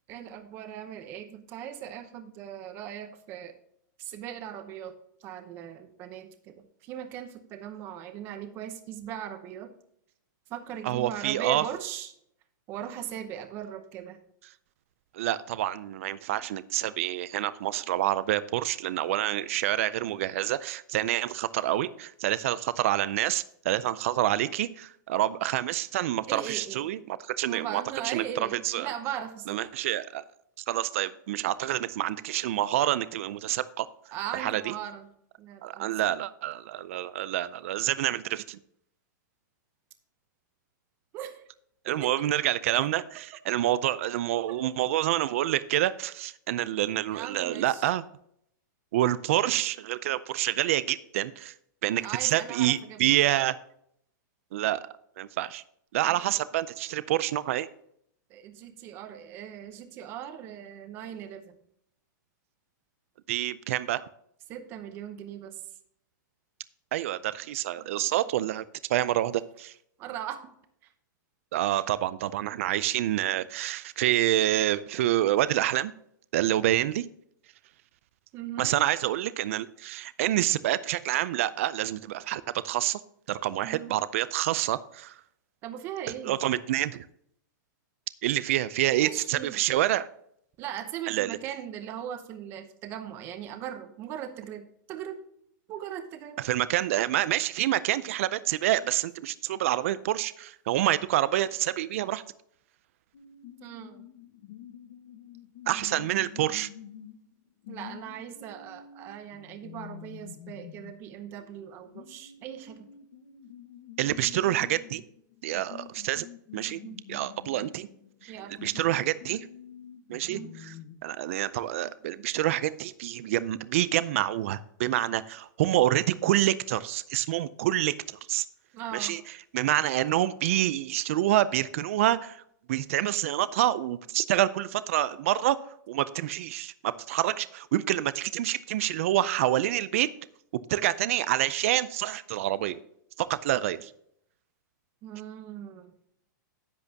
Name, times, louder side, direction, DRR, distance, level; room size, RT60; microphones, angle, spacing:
voice 1, 0.1-3.5 4.0-9.7 10.5-12.1 12.7-14.2 26.3-26.9 27.5-29.6 34.1-35.1 35.4-36.1 41.1-41.4 41.9-42.1 42.6-42.7 47.1-47.9 52.0-53.1 56.1-56.2 58.3-61.6 64.5-65.6 70.0-70.5 70.8-70.9 78.3-78.7 83.6-83.9 85.6-86.4 89.0-89.5 90.6-95.2 95.7-96.4 103.6-104.1 107.7-112.9 116.8-117.0 118.3-118.7 120.3-120.6 128.7-129.2 145.0-145.9, right 10 dB, 20° right, 9 dB, 0.8 m, -39 dB
voice 2, 10.8-11.6 15.1-28.9 29.5-30.2 30.6-33.9 34.3-34.7 35.6-38.6 41.8-48.0 48.9-51.5 51.8-53.6 54.5-54.8 55.2-55.6 55.9-57.7 63.3-64.0 66.9-68.6 68.9-69.7 71.5-75.9 76.3-77.1 78.6-83.0 83.3-85.1 86.2-87.1 88.2-90.1 91.1-91.4 96.4-102.2 105.7-106.7 114.0-115.0 115.4-116.3 116.5-116.8 117.1-117.9 118.2-119.5 120.1-120.7 121.0-127.9 128.3-128.4 128.9-129.2 129.5-132.4 132.7-135.6 135.9-140.1 140.7-142.8 143.2-143.9, right 13 dB, 45° right, 17 dB, 0.4 m, -27 dB
sound 1, 103.1-121.0, left 10 dB, 45° left, 1.2 m, -47 dB
10.5 x 8.4 x 2.8 m, 0.71 s
supercardioid pair, 175°, 11 cm